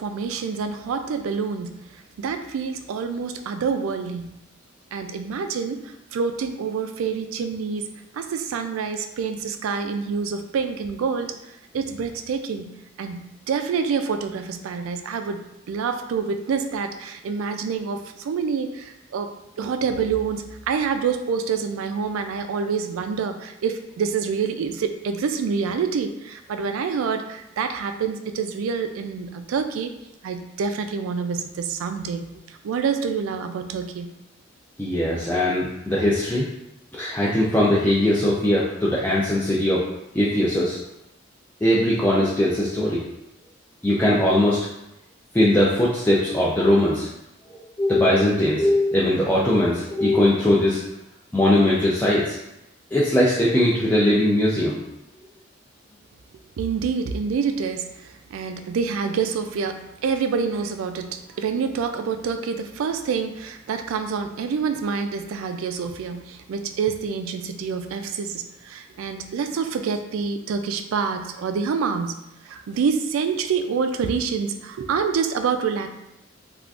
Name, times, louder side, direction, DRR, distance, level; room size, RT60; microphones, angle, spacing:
voice 1, 0.0-1.7 2.2-4.3 4.9-5.8 6.1-7.9 8.1-11.3 11.7-12.7 13.0-15.4 15.7-19.3 19.6-29.9 30.2-34.1 56.6-72.1 72.5-75.9, right 5 dB, 85° right, 7 dB, 0.3 m, -27 dB
voice 2, 34.8-36.5 36.9-39.8 40.1-40.8 41.6-43.0 43.8-44.6 45.3-47.1 47.8-50.8 51.3-52.4 52.9-54.8, left 1 dB, 10° left, -8 dB, 0.3 m, -20 dB
3.6 x 2.4 x 2.3 m, 0.87 s
head